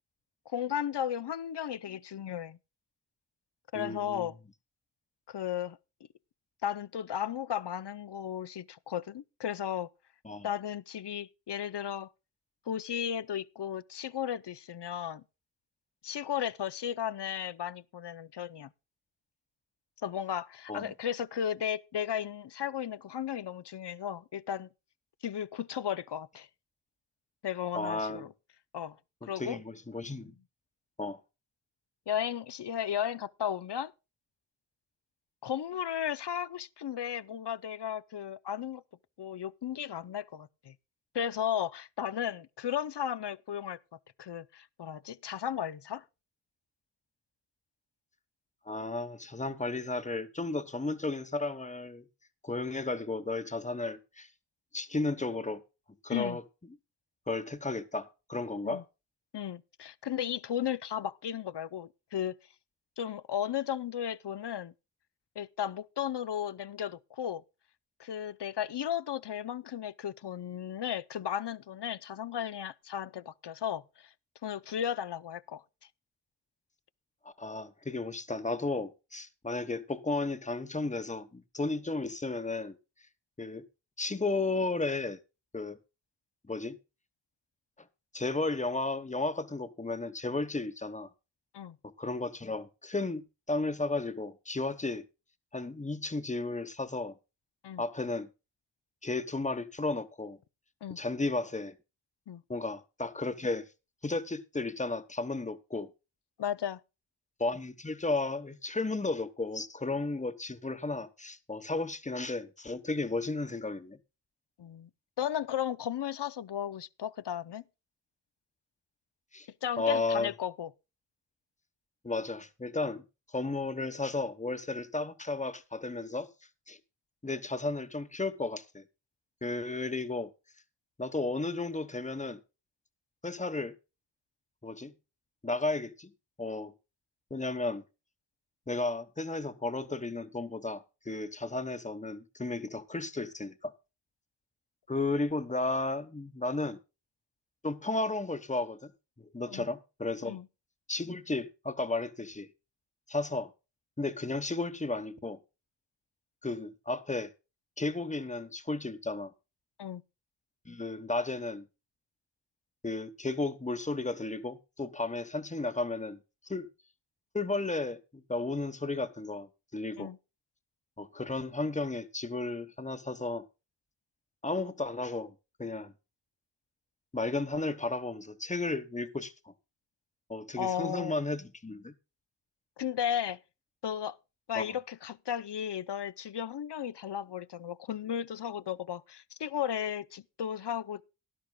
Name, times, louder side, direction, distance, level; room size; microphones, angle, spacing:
voice 1, 0.5-2.6 3.7-4.3 5.3-5.8 6.6-9.9 10.4-12.1 12.7-15.2 16.0-18.7 20.0-24.7 25.2-26.5 27.4-28.3 28.7-29.0 29.2-29.6 32.1-33.9 35.4-38.8 39.2-40.7 41.1-43.8 44.2-46.0 56.1-56.4 58.6-58.8 59.3-62.4 63.0-64.7 65.4-67.4 68.0-74.1 74.4-75.6 91.5-91.8 97.6-97.8 100.8-101.0 102.3-102.4 106.4-106.8 114.6-114.9 115.2-117.6 119.6-120.7 149.5-149.6 150.2-150.5 159.8-160.0 170.0-170.2 180.6-181.2 182.8-183.4 183.8-184.2 184.5-191.0, left 9 dB, 75° left, 0.6 m, -35 dB
voice 2, 3.7-4.3 10.2-10.5 20.7-20.9 27.7-28.2 29.4-30.3 31.0-31.2 48.7-52.0 52.4-54.3 54.7-55.6 56.0-56.4 57.3-58.8 77.2-82.8 83.4-83.6 84.0-85.2 85.5-85.8 86.5-86.8 88.1-91.1 92.0-95.0 95.5-97.2 97.8-98.3 99.0-100.4 100.9-101.8 102.5-103.7 104.0-105.9 107.4-114.0 119.3-119.5 119.8-120.3 122.0-123.0 123.3-126.3 126.7-126.8 127.2-128.8 129.4-130.3 131.0-132.4 133.2-133.7 134.6-134.9 135.4-136.1 136.4-136.7 137.3-137.8 138.7-143.7 144.9-146.8 147.6-148.9 149.2-150.4 150.9-152.5 153.1-153.5 154.0-155.4 156.4-157.3 157.8-159.3 160.6-161.7 162.8-166.2 166.5-166.7 167.3-170.1 171.0-173.4 174.4-175.9 177.1-179.5 180.3-181.9 184.5-184.8, left 3 dB, 15° left, 1.0 m, -34 dB
17.0 x 12.0 x 2.3 m
wide cardioid pair, 85°, 42 cm